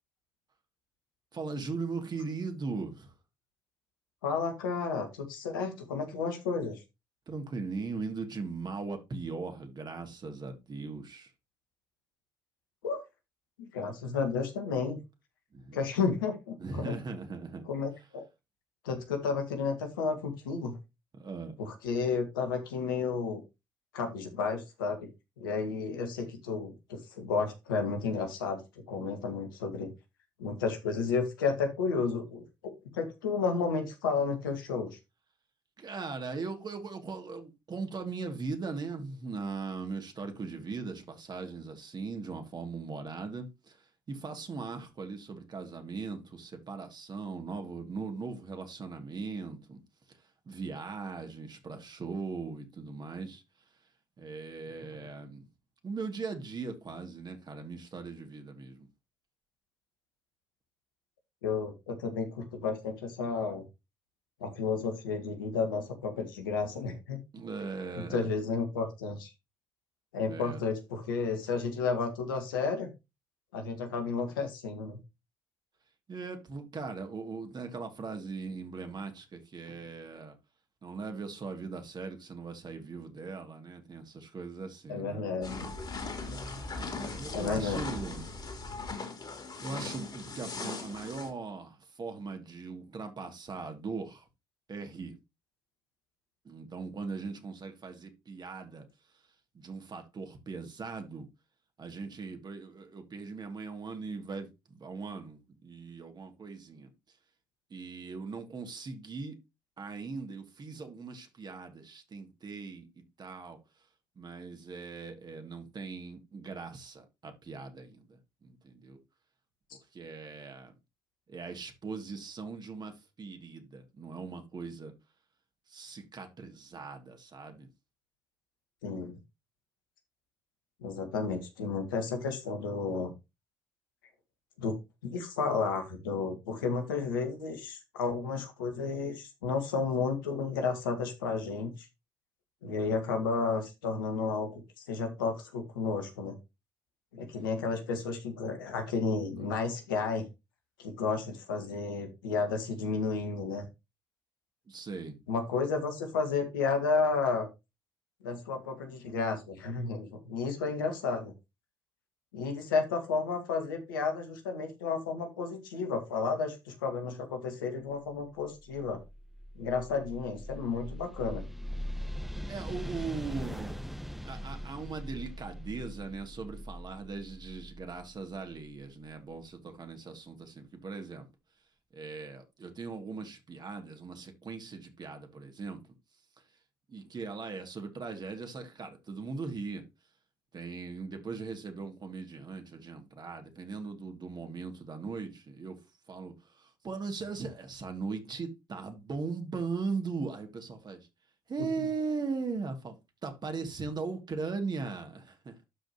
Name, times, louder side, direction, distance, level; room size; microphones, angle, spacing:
voice 1, 1.3-3.1 7.3-11.3 15.5-15.8 16.6-17.6 21.2-21.5 35.8-49.8 50.1-50.2 50.5-53.4 54.2-55.4 55.8-58.9 67.3-68.3 70.3-70.6 76.1-80.3 80.8-85.2 86.3-88.3 89.6-94.2 94.7-95.2 96.4-98.8 99.5-101.3 101.8-106.9 107.7-109.4 109.8-113.6 114.2-119.0 119.9-120.7 121.3-124.9 125.7-127.7 149.4-149.5 154.7-155.2 172.5-173.8 174.2-181.3 181.9-185.8 186.9-189.8 190.5-195.8 196.1-201.1 201.5-202.9 203.2-205.6, right 4 dB, 40° right, 2.7 m, -39 dB
voice 2, 4.2-6.8 12.8-13.0 13.6-15.0 15.7-16.9 17.7-18.2 18.8-20.8 21.6-23.4 23.9-25.1 25.4-28.6 28.9-29.9 30.4-35.0 61.4-63.6 64.4-67.2 68.0-69.3 70.1-72.9 73.5-75.0 84.9-85.6 87.3-87.8 128.8-129.1 130.8-133.1 134.6-141.9 142.6-144.6 144.9-146.4 147.1-150.3 150.8-153.7 155.3-157.5 158.2-161.3 162.3-169.0 169.6-171.4, left 4 dB, 80° left, 1.9 m, -32 dB
sound 1, 85.4-91.3, left 3 dB, 40° left, 3.8 m, -39 dB
sound 2, 168.6-179.3, equal, ahead, 1.4 m, -41 dB
12.5 x 5.1 x 3.0 m
hypercardioid pair, 50°, 11 cm